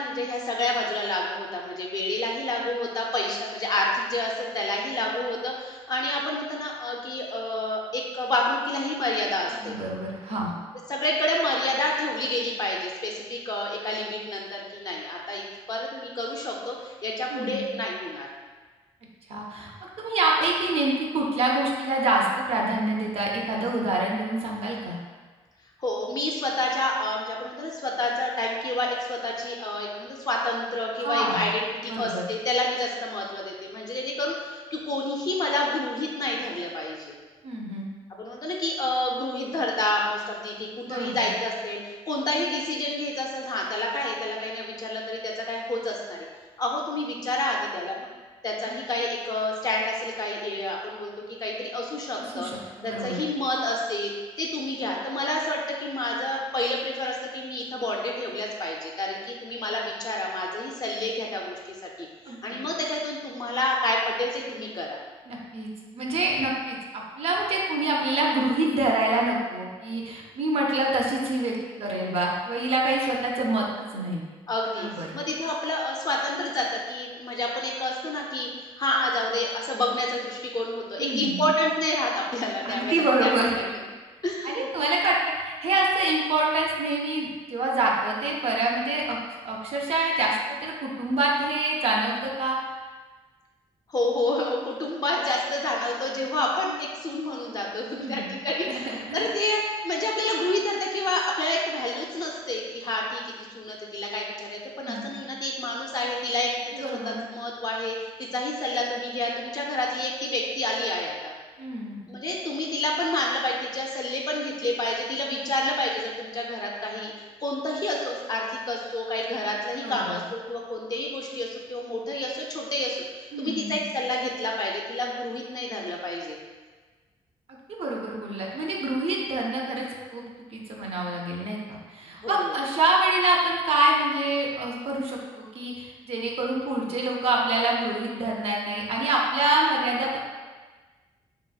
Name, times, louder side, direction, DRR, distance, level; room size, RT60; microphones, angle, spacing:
voice 1, 0.0-9.7 10.9-18.3 25.8-37.1 38.2-46.3 46.6-48.1 48.4-51.1 51.4-52.5 52.8-65.0 74.5-78.5 78.8-83.3 84.2-84.7 93.9-106.5 107.0-111.3 112.1-126.4 132.2-132.5, left 1 dB, 40° left, -1 dB, 0.5 m, -29 dB
voice 2, 9.6-10.5 17.3-17.7 19.3-25.0 31.0-31.4 31.8-32.2 37.4-37.9 40.9-41.3 52.1-53.2 62.3-62.6 65.3-74.2 74.7-75.2 81.0-81.5 82.6-83.5 84.4-89.2 89.4-92.6 97.9-98.3 98.6-99.2 104.8-105.1 106.8-107.2 111.6-112.0 119.8-120.2 123.3-123.8 127.8-130.2 130.5-140.2, right 2 dB, 65° right, -1 dB, 0.6 m, -26 dB
3.1 x 2.9 x 2.3 m, 1.4 s
cardioid pair, 85°, 11 cm